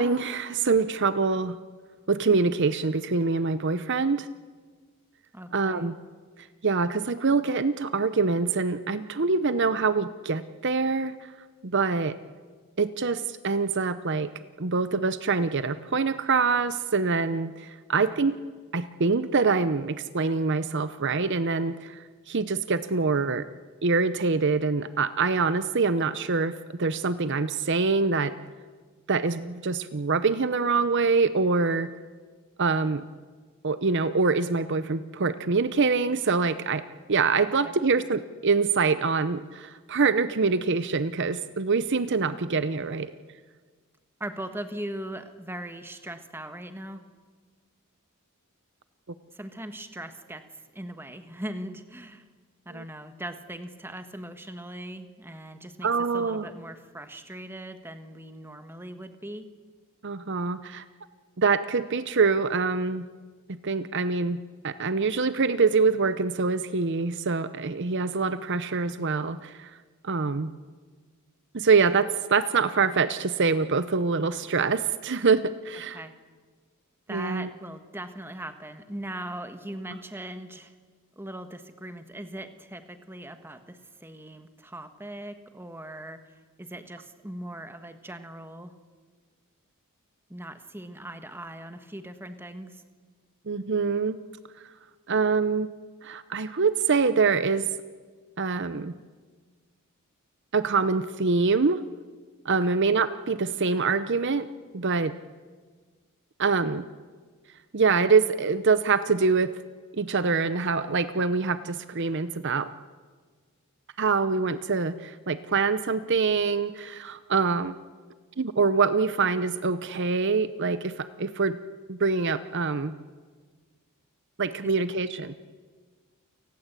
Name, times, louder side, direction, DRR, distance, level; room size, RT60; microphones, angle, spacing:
voice 1, 0.0-1.6 2.1-4.3 5.5-5.9 6.6-11.1 11.6-12.2 12.8-14.3 14.6-18.3 18.7-22.0 22.3-23.4 23.8-28.3 29.1-31.9 32.6-33.0 33.6-36.8 37.1-43.1 52.7-52.8 55.8-56.5 60.0-60.8 61.4-63.0 63.5-69.7 70.0-70.5 71.5-76.0 77.1-77.5 93.5-94.2 95.1-95.7 96.0-97.7 98.4-98.9 100.5-101.8 102.4-104.5 104.7-105.1 106.4-106.8 107.7-109.5 109.9-112.7 114.0-117.7 118.4-121.6 121.9-122.9 124.4-125.3, right 4 dB, 55° right, 13 dB, 0.8 m, -25 dB
voice 2, 5.3-5.9 17.9-18.4 37.4-37.7 44.2-47.0 49.3-50.4 50.7-52.2 52.6-59.5 75.9-76.1 77.1-80.7 81.2-86.2 86.6-88.7 90.3-92.8 102.6-102.8 124.6-124.9, right 1 dB, 10° right, 8 dB, 1.5 m, -40 dB
29.5 x 19.5 x 8.3 m, 1.5 s
head